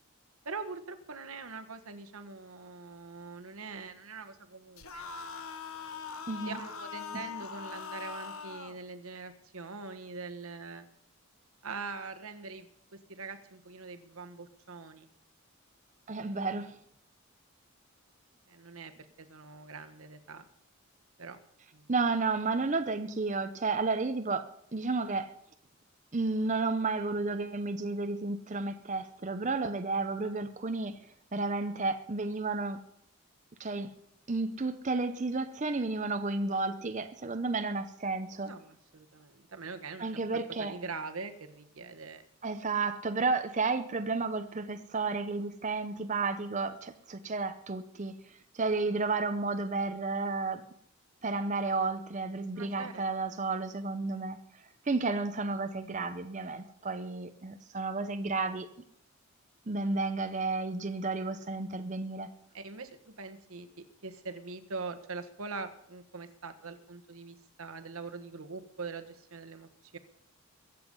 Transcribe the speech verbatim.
Però purtroppo non è una cosa diciamo non è non è una cosa comune. Stiamo Mh-mh. tendendo con l'andare avanti delle generazioni, del a rendere i questi ragazzi un pochino dei bamboccioni. È vero. E non è perché sono grande d'età, però, mhmm No, no, ma lo noto anch'io. ceh, allora io tipo diciamo che, mhmm, non ho mai voluto che i miei genitori si intromettessero, però lo vedevo, proprio alcuni veramente venivano ceh in in tutte le situazioni venivano coinvolti, che secondo me non ha senso. No, assolutamente. A meno che non sia Anche un qualcosa di perché grave che richiede Esatto, però se hai il problema col professore che gli stai antipatico, ceh succede a tutti, ceh devi trovare un modo per per andare oltre, per Ma sbrigartela da certo. solo secondo me. Finché non sono cose gravi ovviamente, poi se sono cose gravi ben venga che i genitori possano intervenire. E invece tu pensi ti ti è servito ceh la scuola, mhmm, com'è stata dal punto di vista del lavoro di gruppo, della gestione delle emozio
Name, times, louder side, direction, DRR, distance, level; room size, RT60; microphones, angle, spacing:
voice 1, 0.4-5.0 6.4-10.8 11.6-15.1 18.5-18.9 19.2-20.5 21.2-21.4 21.7-21.9 38.4-42.2 52.5-53.3 62.5-70.0, right 4 dB, 75° right, 7 dB, 1.4 m, -43 dB
sound 1, 4.8-8.8, left 6 dB, 75° left, 1.2 m, -42 dB
voice 2, 6.3-6.6 16.1-16.7 21.9-25.3 26.1-31.0 31.3-32.8 33.6-33.9 34.3-38.5 40.0-40.7 42.4-48.1 48.5-50.6 51.2-54.4 54.9-58.7 59.7-62.3, right 3 dB, 35° right, 7 dB, 0.6 m, -32 dB
23.0 x 8.1 x 5.4 m, 0.72 s
head